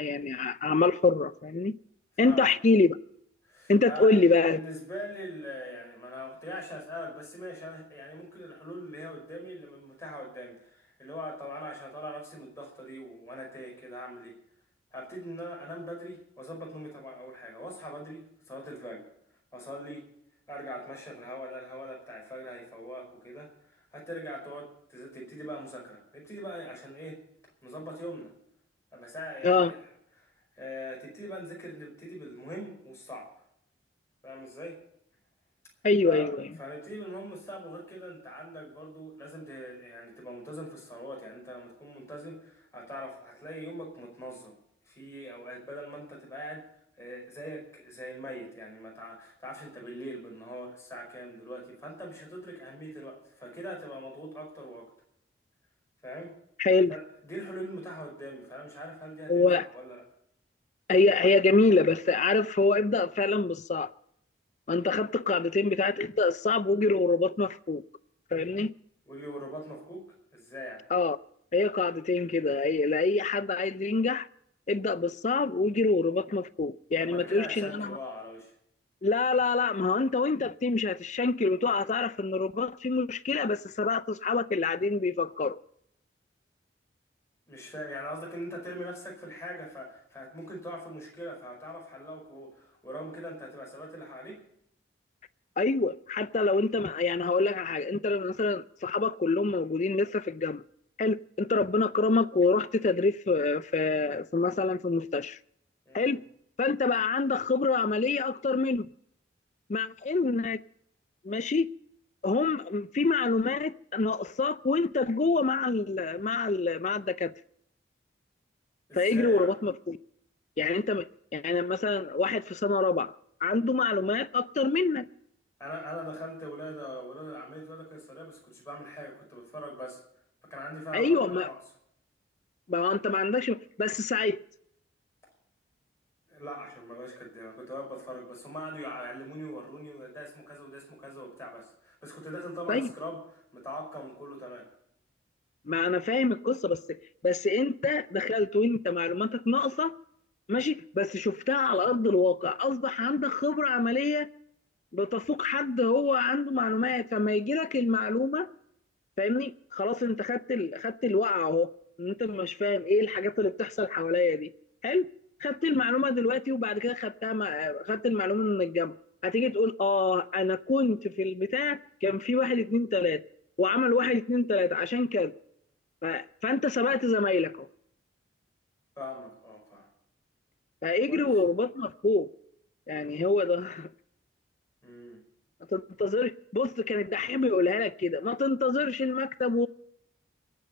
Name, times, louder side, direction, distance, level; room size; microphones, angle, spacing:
voice 1, 0.0-1.8 2.2-3.0 3.7-4.6 29.4-29.7 35.8-36.5 56.6-56.9 59.3-59.7 60.9-63.9 64.7-67.8 68.3-68.7 70.9-71.2 71.5-74.3 74.7-78.0 79.0-85.6 95.6-100.6 101.0-105.4 105.9-106.2 106.6-108.9 109.7-110.6 111.2-111.7 112.2-117.3 118.9-120.0 120.6-121.1 121.3-123.1 123.4-125.0 130.9-131.5 132.7-134.4 142.7-142.9 145.7-147.0 147.2-149.9 150.5-154.3 154.9-158.5 159.2-161.7 162.0-164.5 164.8-165.1 165.4-168.9 169.2-173.2 173.6-175.3 176.0-177.7 180.8-182.3 182.9-183.9 185.7-189.7, left 3 dB, 40° left, 0.5 m, -26 dB
voice 2, 2.2-2.6 3.4-4.2 4.5-14.4 14.9-19.1 19.5-20.1 20.5-27.2 27.6-28.3 28.9-29.8 30.2-30.3 30.6-33.3 34.2-34.8 36.1-36.3 36.6-44.6 44.9-46.7 47.0-54.9 56.0-56.4 56.9-60.0 69.1-70.1 70.3-70.9 77.0-78.5 87.5-94.4 105.9-106.2 118.9-119.5 125.6-130.0 130.5-131.6 136.3-144.7 179.0-179.9 181.1-181.3 184.8-185.2, equal, 15° left, 5.1 m, -42 dB
24.0 x 8.4 x 5.4 m
head